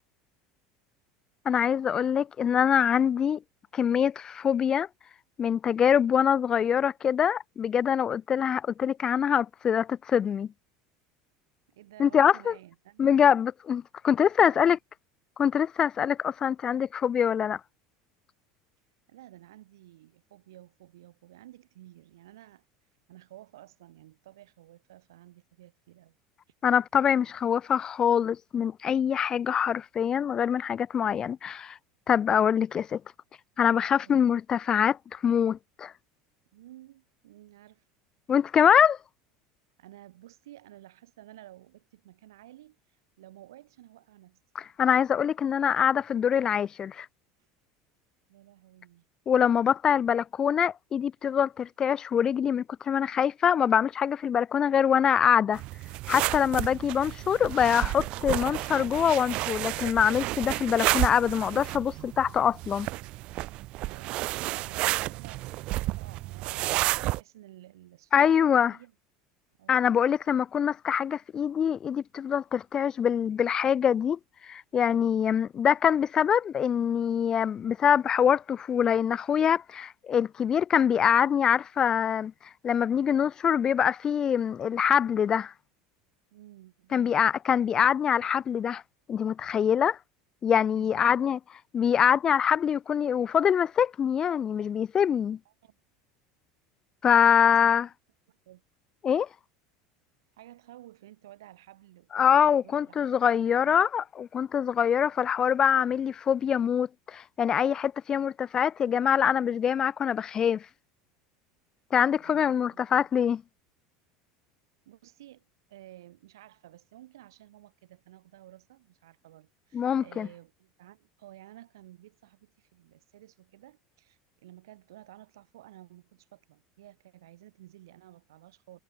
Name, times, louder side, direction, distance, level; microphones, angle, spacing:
voice 1, 1.5-3.4 3.7-4.9 5.4-10.5 12.0-12.5 13.0-14.8 15.4-17.6 26.6-31.8 32.1-33.0 33.6-35.9 38.3-39.0 44.5-47.1 49.3-55.6 56.1-62.9 68.1-68.7 69.7-82.3 82.6-85.5 86.9-88.8 89.1-90.0 90.4-91.4 91.7-95.4 97.0-97.9 99.0-99.3 102.1-110.7 111.9-113.4 119.7-120.3, left 8 dB, 35° left, 0.6 m, -24 dB
voice 2, 11.7-13.2 14.5-14.8 19.1-22.7 23.1-26.2 34.0-34.3 36.5-37.8 39.8-42.8 43.2-44.4 48.3-49.1 63.8-68.9 69.6-70.0 86.3-87.2 90.8-91.3 95.6-95.8 97.2-97.9 98.3-98.6 100.3-102.1 102.5-103.2 103.4-103.8 112.2-113.1 114.9-128.8, right 14 dB, 85° right, 5.9 m, -53 dB
sound 1, 55.5-67.2, right 18 dB, 55° right, 1.0 m, -31 dB
hypercardioid pair, 90°, 2 cm